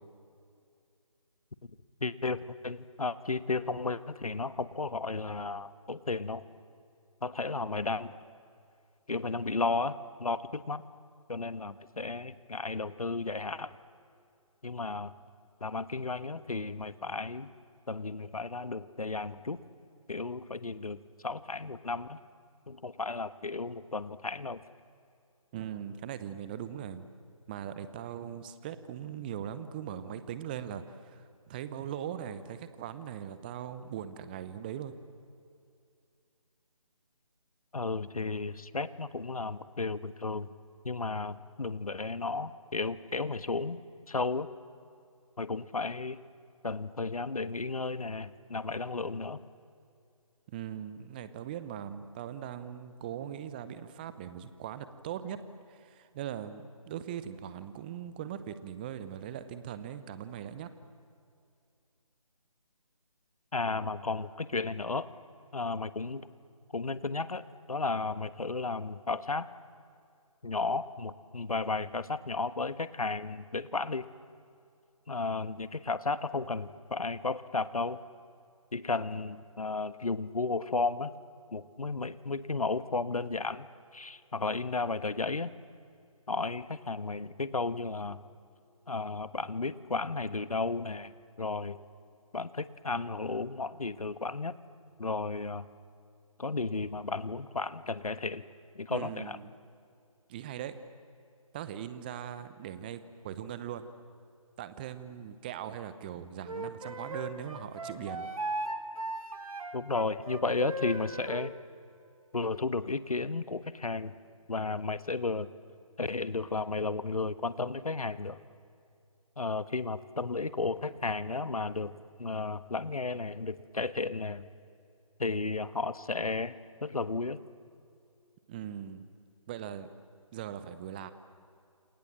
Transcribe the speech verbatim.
Chi tiêu thông minh à, chi tiêu thông minh á thì nó không có, gọi là, tốn tiền đâu. Tao thấy là mày đang, kiểu, mày đang bị lo á, lo cái trước mắt, cho nên là mày sẽ ngại đầu tư dài hạn. Nhưng mà làm ăn kinh doanh á thì mày phải, tầm nhìn mày phải ra được dài dài một chút, kiểu, phải nhìn được sáu tháng, một năm á, chứ không phải là, kiểu, một tuần, một tháng đâu. Ừm, cái này thì mày nói đúng này. Mà dạo này tao stress cũng nhiều lắm, cứ mở máy tính lên là thấy báo lỗ này, thấy khách khoán này là tao buồn cả ngày hôm đấy luôn. Ừ, thì stress nó cũng là một điều bình thường, nhưng mà đừng để nó, kiểu, kéo mày xuống sâu á. Mày cũng phải dành thời gian để nghỉ ngơi nè, nạp lại năng lượng nữa. Ừm, cái này tao biết mà tao vẫn đang cố nghĩ ra biện pháp để mà giúp quán được tốt nhất. Nên là đôi khi thỉnh thoảng cũng quên mất việc nghỉ ngơi để mà lấy lại tinh thần ấy. Cảm ơn mày đã nhắc. À, mà còn một cái chuyện này nữa, à, mày cũng cũng nên cân nhắc á, đó là mày thử làm khảo sát nhỏ, một vài vài khảo sát nhỏ với khách hàng đến quán đi. À, những cái khảo sát nó không cần phải quá phức tạp đâu, chỉ cần à, dùng Google Form á, một mấy, mấy mấy cái mẫu form đơn giản, hoặc là in ra vài tờ giấy á, hỏi khách hàng mày những cái câu như là à, bạn biết quán này từ đâu nè, rồi bạn thích ăn hoặc là uống món gì từ quán nhất, rồi à, có điều gì mà bạn muốn quán cần cải thiện, những câu đó chẳng hạn. Ừm, ý hay đấy. Tao có thể in ra để ngay quầy thu ngân luôn. Tặng thêm kẹo hay là kiểu giảm năm phần trăm hóa đơn nếu mà họ chịu điền. Đúng rồi, như vậy á, thì mày sẽ vừa thu được ý kiến của khách hàng, và mày sẽ vừa thể hiện được là mày là một người quan tâm đến khách hàng được. Ờ, khi mà tâm lý của khách hàng á, mà được ờ, lắng nghe này, được cải thiện này, thì họ sẽ rất là vui á. Ừm, vậy là giờ là phải vừa làm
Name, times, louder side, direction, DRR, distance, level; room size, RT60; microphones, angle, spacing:
voice 1, 2.0-6.4 7.2-8.1 9.1-10.8 11.3-13.8 14.6-15.1 15.6-17.5 17.9-19.6 20.1-22.2 22.7-24.6 37.7-40.5 40.8-43.8 44.1-44.5 45.4-46.2 46.6-49.4 63.5-65.1 65.5-66.3 66.7-67.4 67.7-69.5 70.4-74.1 75.1-78.0 78.7-81.1 81.5-83.7 83.9-85.5 86.3-88.2 88.9-91.1 91.4-91.8 92.3-94.5 95.0-95.7 96.4-98.4 98.7-99.4 109.7-111.5 112.3-114.1 114.5-115.5 116.0-118.4 119.4-121.9 122.2-124.5 125.2-126.5 126.8-127.4, left 3 dB, 75° left, 14 dB, 1.4 m, -33 dB
voice 2, 25.5-27.0 27.5-35.0 50.5-55.4 55.7-60.7 98.9-99.4 100.3-100.8 101.5-103.8 104.6-108.3 128.5-129.1 129.5-129.9 130.3-131.1, right 9 dB, 15° right, 12 dB, 0.9 m, -40 dB
Wind instrument woodwind instrument, 106.5-111.5, right 1 dB, 75° right, 2.5 m, -37 dB
29.0 x 27.5 x 7.5 m, 2.5 s
figure-of-eight pair, 155°, 18 cm